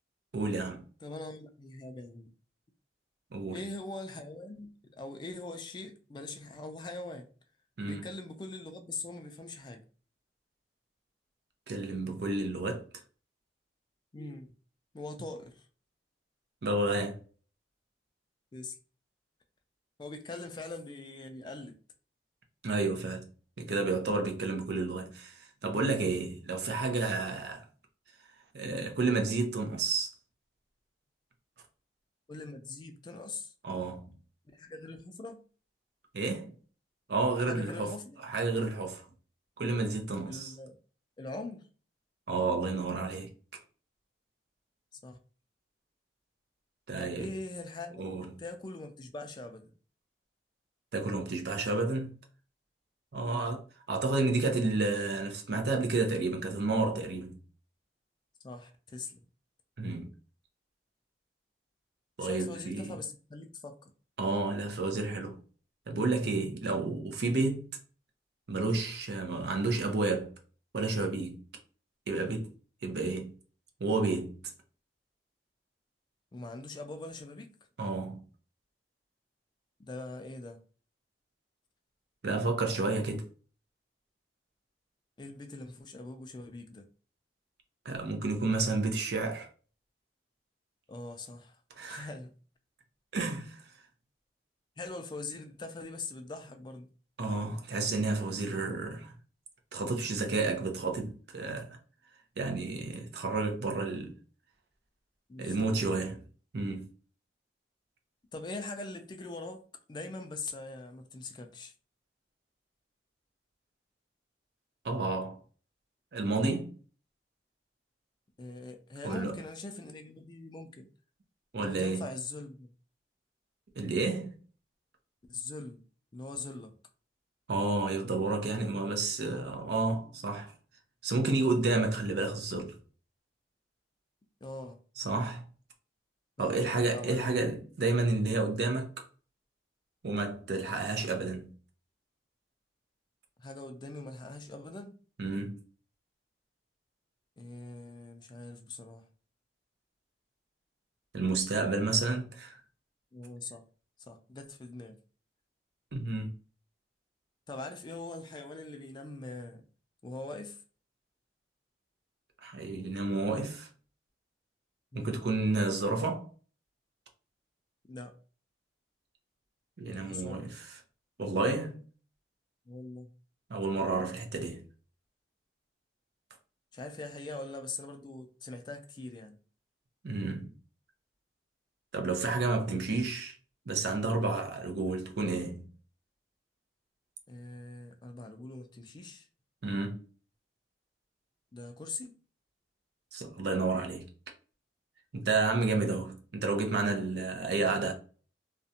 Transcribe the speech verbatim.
قول يا عم. طب انا اقول لك على حاجه يعني. قول. ايه هو الحيوان او ايه هو الشيء، بلاش الح- هو حيوان امم بيتكلم بكل اللغات بس هو ما بيفهمش حاجه. اتكلم بكل اللغات. امم هو طائر. بغبغان. بس هو بيتكلم فعلا بي- بيقلد. ايوه فعلا كده بيعتبر بيتكلم بكل اللغات. طب بقول لك ايه، لو في حاجه آه، كل ما تزيد تنقص. كل ما تزيد تنقص. اه. دي حاجه غير الحفره. ايه. اه غير حاجه غير الحفر، الحفره. حاجه غير الحفر. كل ما تزيد تنقص. ال- العمر. اه الله ينور عليك. صح. طب ايه طيب. هي الحاجه اللي قول. بتاكل وما بتشبعش ابدا؟ تاكل وما بتشبعش ابدا. امم اه اعتقد ان دي كانت ال- انا سمعتها قبل كده تقريبا، كانت النار تقريبا. صح، تسلم. مم. شويه طيب فوازير تافهه في. بس بتخليك تفكر. اه لا فوازير حلو. طب بقول لك ايه، لو في بيت ملوش ما عندوش ابواب ولا شبابيك، يبقى بيت يبقى ايه؟ وهو بيت. وما عندوش ابواب ولا شبابيك. اه. ده ايه ده؟ لا افكر شويه كده. ايه البيت اللي ما فيهوش ابواب وشبابيك ده؟ آه، ممكن يكون مثلا بيت الشعر. اه صح فعلا. حلوه الفوازير التافهه دي بس بتضحك برضه. اه تحس ان هي فوازير تخاطبش ذكائك، بتخاطب آه، يعني تخرجك بره ال- المود بالظبط. شويه. مم. طب ايه الحاجه اللي بتجري وراك دايما بس آه، ما بتمسككش؟ اه الماضي. آه، هي ممكن، ولا انا شايف ان الاجابه دي ممكن. ولا تنفع ايه؟ الذل. الايه؟ الذل اللي هو ذلك. اه يفضل وراك يعني، ما بس اه آه، صح. بس ممكن يجي قدامك، خلي بالك الظل. اه صح. طب ايه صح، الحاجة، ايه عامه. الحاجة دايما اللي هي قدامك وما تلحقهاش ابدا؟ حاجه قدامي وما الحقهاش ابدا. امم إيه مش عارف بصراحه. المستقبل مثلا. آه، صح صح، جت في دماغي. امم طب عارف ايه هو الحيوان اللي بينام آه، وهو واقف؟ هينام وهو واقف. ممكن تكون الزرافة. لا. ينام وهو حصان. واقف. والله والله. أول مرة أعرف الحتة دي. مش عارف هي حقيقة ولا لا، بس أنا برضو سمعتها كتير يعني. امم طب لو في حاجة ما بتمشيش بس عندها أربع رجول، تكون إيه؟ آه، أربع رجول وما بتمشيش. امم ده كرسي. الله ينور عليك. أنت يا عم جامد أهو، أنت لو جيت معانا ال- أي قعدة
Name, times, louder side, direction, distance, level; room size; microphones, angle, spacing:
voice 1, 0.3-0.8 3.3-3.6 7.8-8.0 11.7-12.9 16.6-17.2 22.6-23.3 23.6-27.6 28.5-30.1 33.6-34.1 36.1-36.5 37.1-37.9 38.2-39.0 39.6-40.5 42.3-43.3 46.9-47.3 48.0-48.3 50.9-52.2 53.1-53.6 53.9-57.4 59.8-60.1 62.2-62.9 64.2-65.4 65.9-67.7 68.5-70.3 70.7-71.4 72.1-72.5 72.8-73.4 73.8-74.4 77.8-78.3 82.2-83.3 87.9-89.5 91.8-92.1 93.1-93.6 97.2-99.1 99.7-101.8 102.4-104.1 105.4-106.2 106.5-106.9 114.8-115.4 116.1-116.7 119.0-119.4 121.5-122.1 123.8-124.4 127.5-130.5 131.0-132.8 135.0-135.4 136.4-139.1 140.0-141.5 145.2-145.6 151.1-152.6 155.9-156.4 162.4-163.7 164.9-166.3 169.8-170.7 171.2-171.8 173.5-174.6 180.0-180.5 181.9-183.3 183.7-185.7 189.6-190.0 193.1-194.0 195.1-197.9, right 3 dB, 65° right, 0.5 m, -31 dB
voice 2, 1.0-2.3 3.5-7.3 7.8-9.8 14.1-14.5 14.9-15.7 18.5-18.8 20.0-21.7 32.3-33.5 34.5-35.4 37.5-38.2 40.3-40.8 41.2-41.6 44.9-45.2 47.0-49.7 53.1-53.5 58.4-59.2 62.2-63.8 76.3-77.5 79.8-80.6 85.2-86.9 90.9-91.6 91.8-92.3 94.8-96.9 105.3-105.7 108.3-111.7 118.4-120.9 121.5-122.7 125.3-125.8 126.1-126.8 130.0-130.2 134.4-134.8 136.4-136.5 136.9-137.4 143.4-145.0 147.4-149.1 153.1-153.6 154.1-155.0 157.5-159.6 160.0-160.6 164.9-165.2 167.9-168.1 169.9-170.5 172.7-173.1 176.7-179.4 187.3-189.3 191.5-192.2, left 3 dB, 25° left, 0.3 m, -42 dB
2.4 x 2.1 x 2.7 m
head